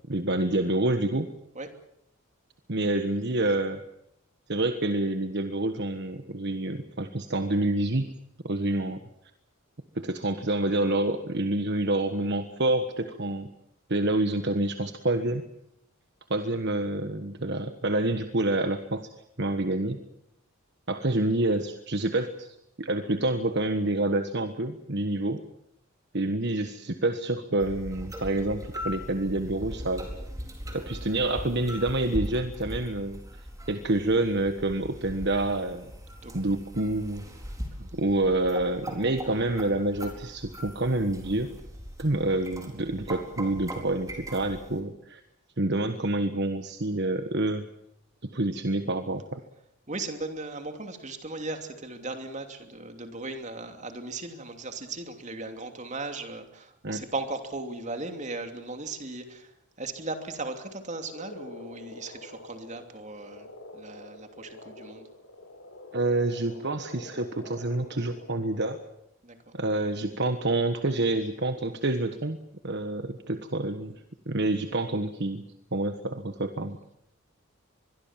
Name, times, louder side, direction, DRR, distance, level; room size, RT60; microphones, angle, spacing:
voice 1, 0.1-1.3 2.7-3.8 4.5-8.1 8.4-9.0 9.9-13.5 13.9-15.4 16.3-19.1 19.4-20.0 20.9-22.5 22.8-25.4 26.1-30.1 30.7-33.2 33.7-35.9 36.3-37.2 37.9-41.5 42.0-45.2 45.6-47.7 48.3-49.4 56.8-57.0 65.9-68.8 69.5-72.4 72.6-73.9 74.3-75.4 75.7-76.9, right 2 dB, 50° right, 8 dB, 1.4 m, -27 dB
sound 1, 27.6-44.8, equal, 15° right, 4.4 m, -40 dB
voice 2, 49.9-65.1 69.2-69.6, right 2 dB, 35° right, 6 dB, 2.9 m, -37 dB
Frog, 61.1-68.8, left 1 dB, 65° left, 7.2 m, -46 dB
24.5 x 22.5 x 7.4 m, 0.78 s
head